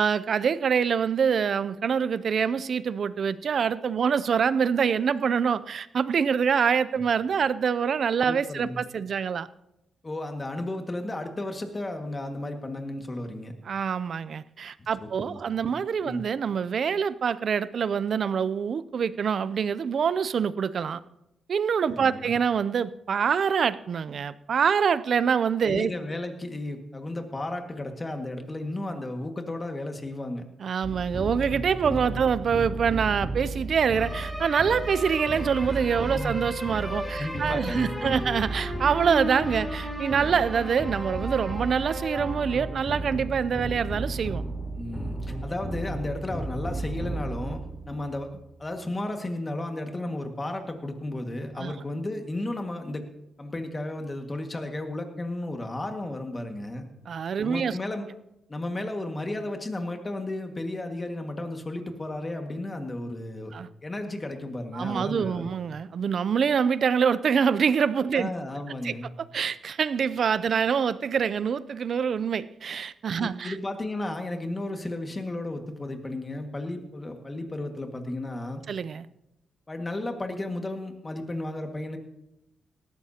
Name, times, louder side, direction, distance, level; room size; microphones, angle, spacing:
voice 1, 0.0-9.5 13.7-21.0 21.5-25.9 30.6-44.4 51.6-51.7 57.1-57.8 63.5-63.7 64.7-68.3 68.8-68.9 69.3-73.5 78.7-79.1, right 7 dB, 60° right, 0.5 m, -25 dB
voice 2, 8.3-8.8 10.0-13.5 15.0-15.4 16.0-16.2 21.9-22.3 25.6-30.4 31.8-32.2 36.0-36.4 37.2-38.3 44.8-47.6 47.9-48.3 48.6-53.0 53.4-56.8 57.4-58.1 58.5-63.5 63.8-65.5 68.1-69.1 73.1-78.6 79.7-82.0, left 1 dB, 25° left, 1.8 m, -33 dB
sound 1, 30.8-48.4, right 1 dB, ahead, 3.7 m, -33 dB
18.5 x 14.0 x 2.9 m
cardioid pair, 95°, 0 cm